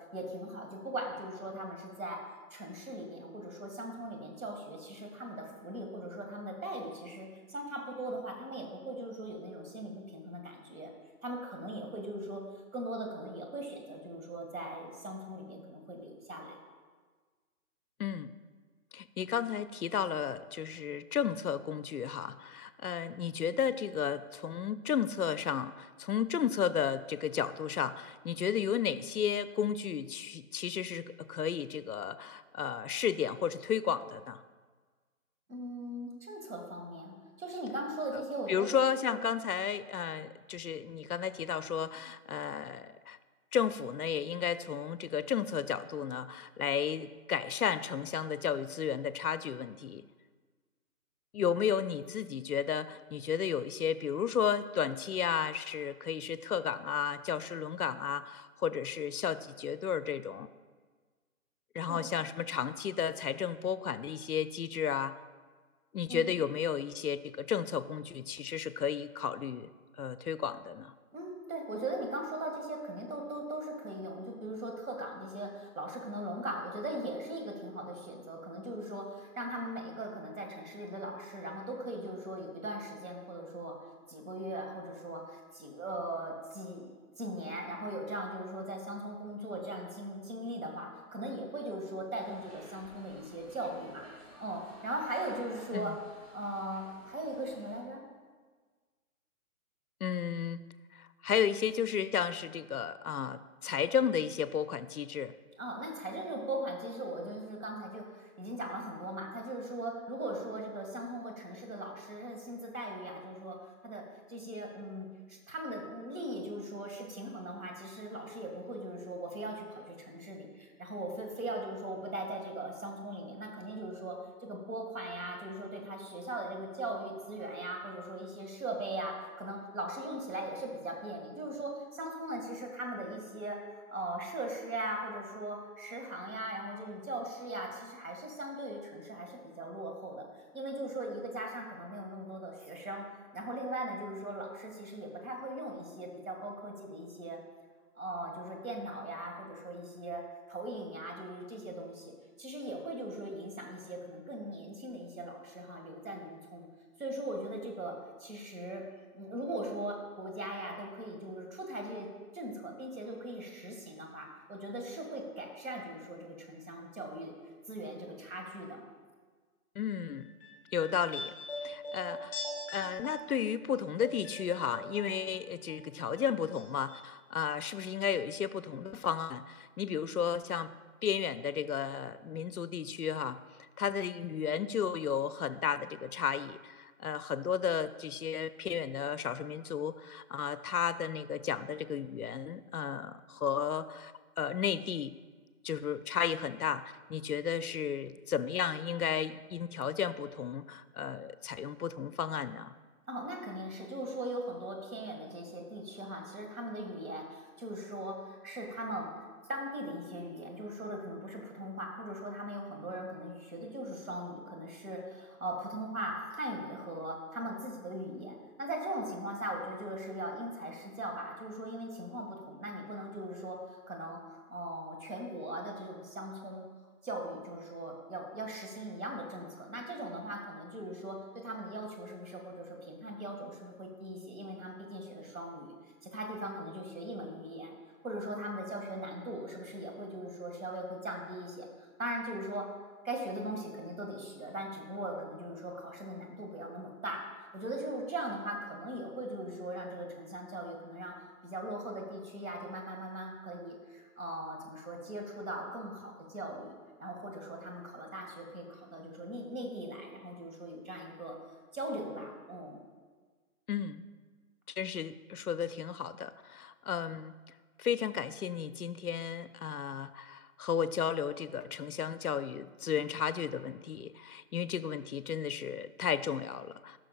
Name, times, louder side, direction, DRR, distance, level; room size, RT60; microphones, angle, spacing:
voice 1, 0.1-2.2 2.5-10.9 11.2-12.4 12.7-16.6 35.5-39.2 61.9-62.0 66.1-66.3 71.1-83.8 84.1-94.1 94.4-95.9 96.3-98.0 105.6-114.0 114.3-140.3 140.5-143.0 143.3-147.4 148.0-150.2 150.5-152.1 152.4-156.7 157.0-157.9 158.2-158.8 159.1-162.1 162.3-167.3 167.7-168.8 203.1-226.6 227.0-231.2 231.4-235.7 236.0-237.7 238.0-241.7 242.0-242.6 243.0-247.2 247.5-251.1 251.4-256.7 257.0-261.4 261.7-262.8, right 1 dB, 65° right, 2 dB, 2.1 m, -39 dB
voice 2, 18.0-18.3 18.9-34.4 38.5-43.2 43.5-50.0 51.3-60.5 61.7-65.2 65.9-69.7 70.0-70.9 95.7-96.0 100.0-100.6 100.9-105.3 169.8-170.3 170.7-171.3 171.6-172.4 172.7-180.7 181.0-183.4 183.8-195.1 195.6-202.7 263.7-264.1 264.8-267.4 267.8-277.0, left 8 dB, 80° left, 14 dB, 0.6 m, -33 dB
sound 1, 92.2-97.8, equal, 25° right, 1.1 m, -54 dB
sound 2, 170.2-175.4 175.7-176.6 176.9-177.0, left 2 dB, 5° left, 0.7 m, -42 dB
17.5 x 6.1 x 2.4 m, 1.4 s
figure-of-eight pair, 155°, 44 cm